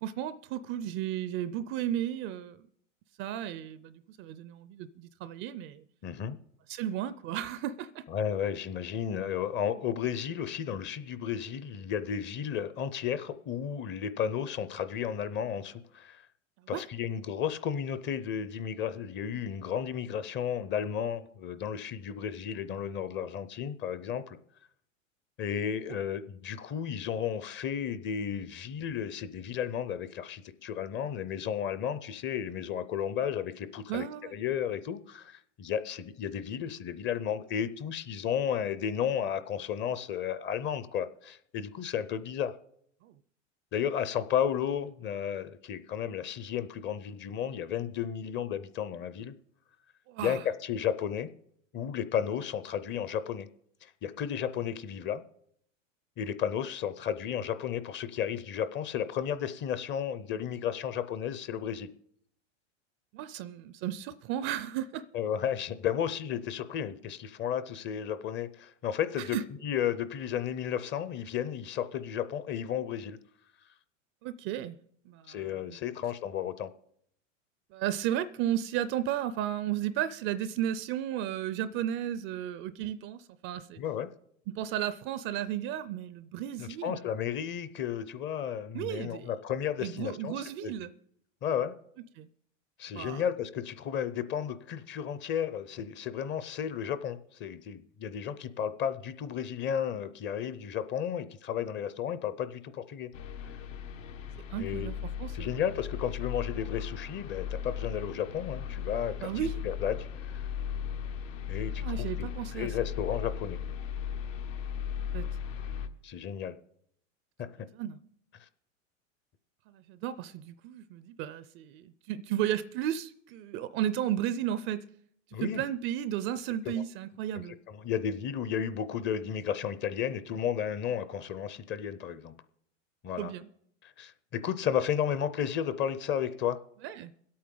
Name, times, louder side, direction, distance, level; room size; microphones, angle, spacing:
voice 1, 0.0-2.6 3.2-5.8 6.7-8.0 16.7-16.8 33.9-34.4 43.0-43.1 50.1-50.4 63.1-65.1 69.2-69.4 74.2-74.8 75.1-75.8 77.7-83.8 84.5-87.0 88.7-89.3 89.8-90.9 92.2-92.3 93.0-93.2 104.5-104.9 105.2-105.6 109.2-109.5 111.8-112.7 115.0-115.2 117.7-118.0 119.7-124.8 125.4-127.5 133.2-133.5 136.8-137.1, right 11 dB, 35° right, 0.4 m, -34 dB
voice 2, 6.0-6.4 8.1-16.2 16.7-24.4 25.4-34.1 34.3-42.6 43.7-49.3 50.2-51.3 51.7-53.5 53.8-55.2 56.2-61.9 65.1-69.4 69.6-73.2 75.3-76.7 83.8-84.1 86.6-90.3 90.6-90.7 91.4-91.7 92.8-103.1 104.6-104.9 105.3-110.1 110.3-110.5 111.5-112.3 112.6-113.6 116.0-116.6 117.4-117.5 125.3-125.6 126.7-126.8 127.3-132.3 133.0-133.3 133.8-136.6, left 8 dB, 30° left, 0.6 m, -33 dB
sound 1, 103.1-115.9, left 8 dB, 75° left, 1.3 m, -37 dB
24.5 x 8.5 x 3.8 m
hypercardioid pair, 110°, 39 cm